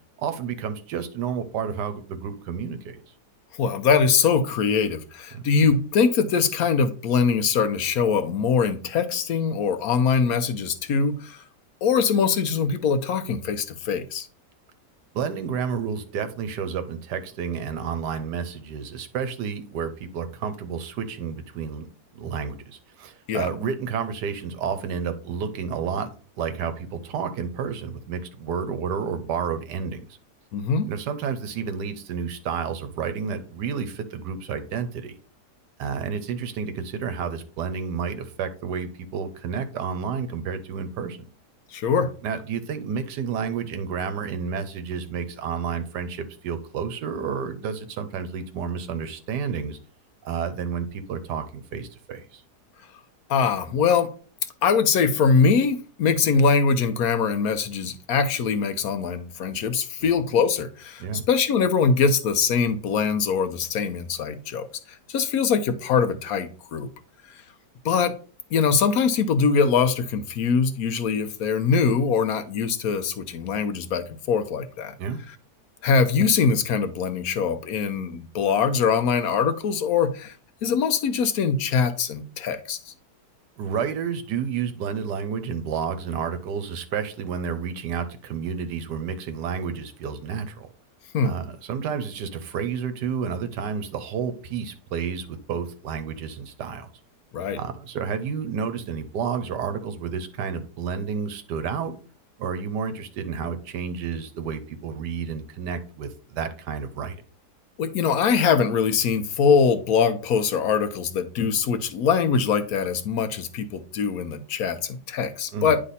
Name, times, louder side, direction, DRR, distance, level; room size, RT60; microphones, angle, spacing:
voice 1, 0.2-3.0 5.3-5.5 15.1-21.9 22.1-26.1 26.4-30.0 30.9-35.1 35.8-41.2 42.2-49.8 50.2-52.4 60.0-60.2 61.0-61.2 75.0-75.2 83.6-90.7 91.2-96.9 97.6-102.0 102.4-107.2 115.5-115.8, right 6 dB, 80° right, 10 dB, 1.4 m, -30 dB
voice 2, 3.6-11.4 11.8-14.3 23.3-23.5 30.5-30.9 41.7-42.1 53.3-54.1 54.6-66.9 67.8-68.1 68.5-74.9 75.8-80.3 80.6-82.9 91.1-91.3 97.3-97.6 107.8-115.8, left 5 dB, 70° left, 9 dB, 1.0 m, -22 dB
9.4 x 3.3 x 4.1 m, 0.39 s
omnidirectional pair, 1.8 m